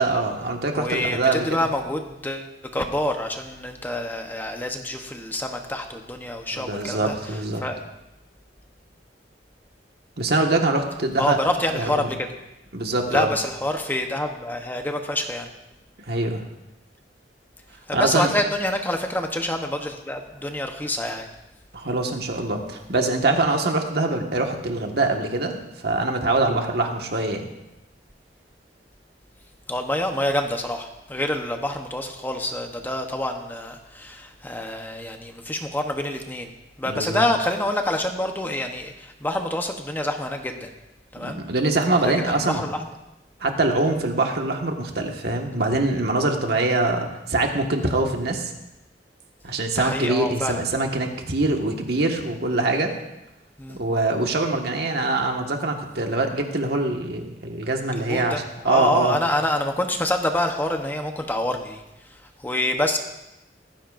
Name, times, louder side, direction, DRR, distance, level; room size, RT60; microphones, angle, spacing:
voice 1, 0.0-1.5 6.5-7.6 10.2-11.4 11.7-11.9 12.7-13.3 16.1-16.4 17.9-18.3 21.7-27.5 36.9-37.2 41.2-42.6 43.4-48.5 49.4-52.9 53.7-59.2, right 2 dB, 65° right, 2 dB, 1.7 m, -24 dB
voice 2, 0.7-7.8 11.2-12.2 13.1-15.5 17.9-21.3 29.7-36.5 36.8-40.7 41.1-41.4 42.0-42.8 49.7-50.6 53.6-53.8 57.9-61.8 62.1-63.0, left 1 dB, 10° left, 4 dB, 0.9 m, -27 dB
18.0 x 15.0 x 2.6 m, 0.93 s
head